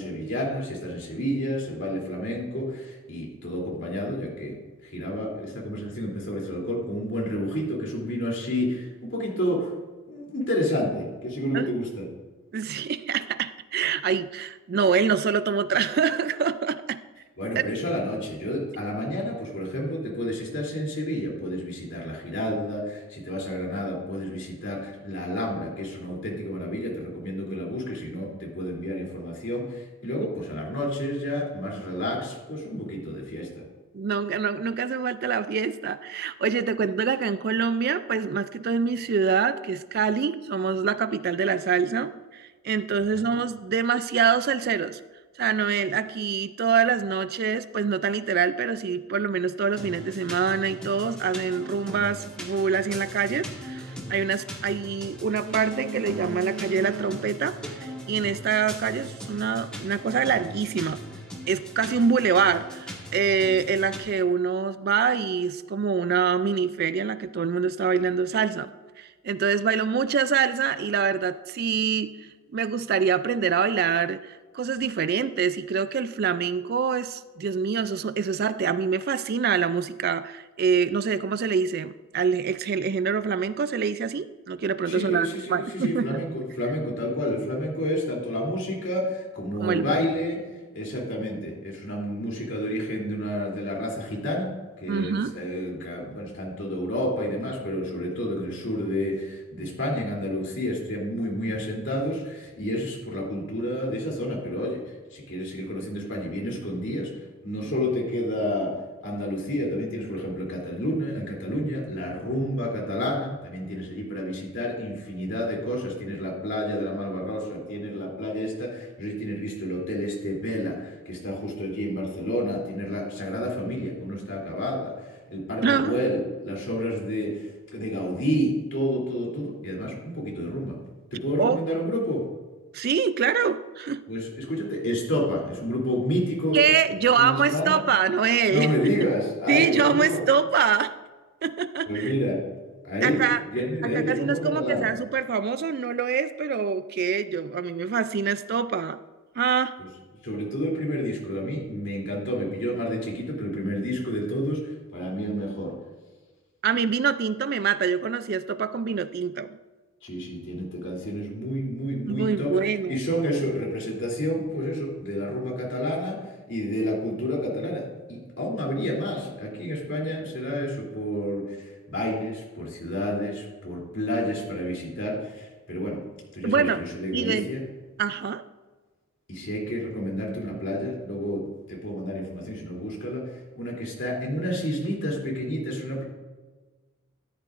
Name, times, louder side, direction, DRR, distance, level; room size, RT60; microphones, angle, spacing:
voice 1, 0.0-9.7 10.1-12.0 17.4-33.6 43.1-43.2 84.8-90.4 90.7-94.5 94.8-107.1 107.4-108.7 109.0-130.8 131.1-132.3 134.1-136.6 137.0-137.8 138.5-140.2 141.9-142.4 142.8-144.9 150.2-155.8 160.0-162.6 162.9-171.6 171.9-176.0 176.3-177.6 179.3-186.0, equal, 55° left, -2 dB, 3.1 m, -30 dB
voice 2, 12.5-17.0 17.6-17.7 30.2-30.3 33.9-45.0 45.4-61.0 61.5-68.7 69.0-72.2 72.5-86.2 89.6-90.0 94.9-95.4 125.6-126.0 131.4-131.6 132.7-134.0 136.5-138.7 139.5-140.9 141.4-142.1 143.0-143.4 143.9-149.0 149.4-149.7 156.6-159.6 162.1-163.0 176.4-176.8 177.1-177.5 178.0-178.4, right 6 dB, 45° right, 14 dB, 0.3 m, -25 dB
sound 1, 49.7-64.0, equal, 5° left, 1.7 m, -40 dB
Boat Water vehicle, 55.5-58.6, right 4 dB, 85° right, 0.8 m, -37 dB
13.5 x 11.0 x 2.5 m, 1.3 s
head